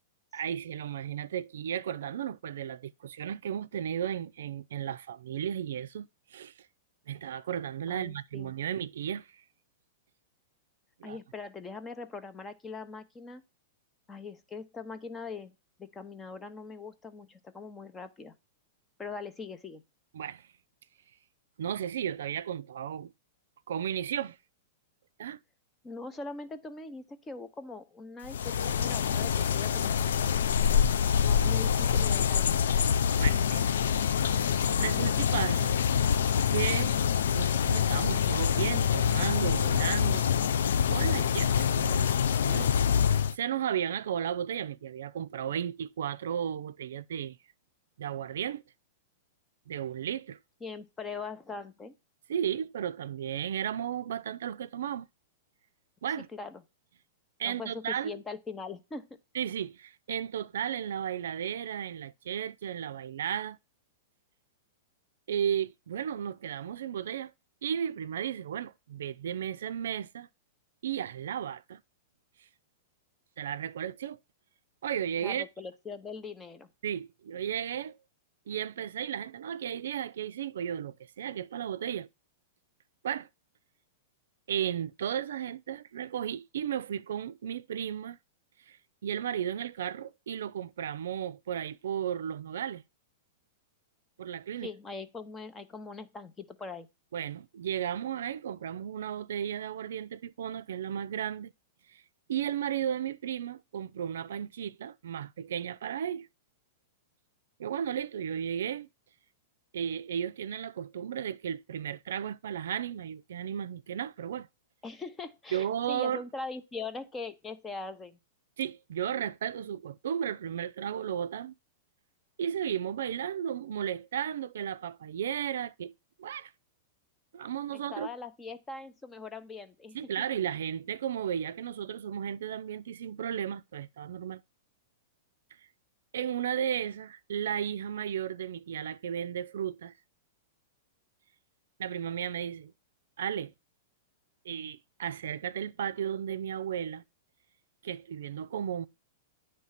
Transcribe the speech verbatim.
Ay, cielo, imagínate aquí acordándonos pues de las discusiones que hemos tenido en, en, en las familias y eso. Me estaba acordando la del Ay, sí. matrimonio de mi tía. Ay, La- espérate, déjame reprogramar aquí la máquina. Ay, es que esta máquina de, de caminadora no me gusta mucho, está como muy rápida. Pero dale, sigue, sigue. Bueno, no sé si yo te había contado cómo inició. Ah, No, solamente tú me dijiste que hubo como una discusión con la boda de tu tía, pero no me dijiste los detalles. bueno, mira, resulta y pasa que nosotros estábamos todos bien, tomando, cenando, con la fiesta. Se nos habían acabado las botellas. Mi tía había comprado veinticuatro botellas de, de aguardiente, de un litro. Siempre bastante. Sí, pero también éramos bastante los que tomamos. Sí, Bueno, claro. No en fue total, suficiente al final. sí, sí, en total, en la bailadera, en la chercha, en la bailada, eh, bueno, nos quedamos sin botella. Y mi prima dice, bueno, ve de mesa en mesa y haz la vaca de la recolección. Oye, yo La llegué, recolección del dinero. sí, yo llegué y empecé y la gente, no, aquí hay diez, aquí hay cinco, yo, lo que sea, que es para la botella. Bueno, en toda esa gente recogí y me fui con mi prima y el marido en el carro y lo compramos por ahí por Los Nogales, por la clínica. Sí, hay como, hay como un estanquito por ahí. Bueno, llegamos ahí, compramos una botella de aguardiente pipona, que es la más grande, y el marido de mi prima compró una panchita más pequeña para ellos. Yo cuando listo, yo llegué, eh, ellos tienen la costumbre de que el primer trago es para las ánimas, yo qué ánimas ni qué nada, pero bueno, Sí, ya yo son tradiciones que, que se hacen. sí, yo respeto su costumbre, el primer trago lo botamos. Y seguimos bailando, molestando, que la papayera, que, bueno, vamos nosotros. Estaba la fiesta en su mejor ambiente. Sí, claro, y la gente como veía que nosotros somos gente de ambiente y sin problemas, pues estaba normal. En una de esas, la hija mayor de mi tía, la que vende frutas, la prima mía me dice, Ale, eh, acércate al patio donde mi abuela, que estoy viendo como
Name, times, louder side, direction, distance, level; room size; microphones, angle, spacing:
voice 1, 0.3-6.7 7.1-9.4 11.0-11.2 20.1-20.5 21.6-23.1 23.7-24.4 25.2-25.4 33.2-33.7 34.8-35.7 36.5-36.9 37.3-40.2 40.9-42.7 43.3-47.4 48.0-48.6 49.7-50.4 52.3-55.1 56.0-56.3 57.4-58.2 59.3-63.6 65.3-67.3 67.6-70.3 70.8-71.8 73.4-74.2 74.8-75.4 76.8-78.0 78.5-82.1 83.0-83.3 84.5-88.2 88.7-88.8 89.0-92.8 94.2-94.7 97.1-101.5 101.9-102.0 102.3-106.3 107.6-108.9 109.7-114.5 115.5-116.2 118.6-121.5 122.4-125.9 126.2-126.5 127.3-128.1 129.9-134.4 136.1-139.9 141.8-142.7 143.2-143.5 144.4-147.0 147.8-148.9, right 9 dB, 80° right, 0.4 m, -34 dB
voice 2, 7.9-8.5 11.0-13.4 14.1-15.5 15.8-18.3 19.0-19.8 25.8-30.6 31.2-32.6 50.6-51.9 56.3-56.6 57.4-59.1 75.2-76.7 94.6-96.9 114.8-118.2 127.7-130.2, left 4 dB, 15° left, 0.7 m, -41 dB
sound 1, 28.2-43.3, left 8 dB, 80° left, 0.4 m, -26 dB
9.3 x 3.2 x 5.7 m
hypercardioid pair, 135°, 0 cm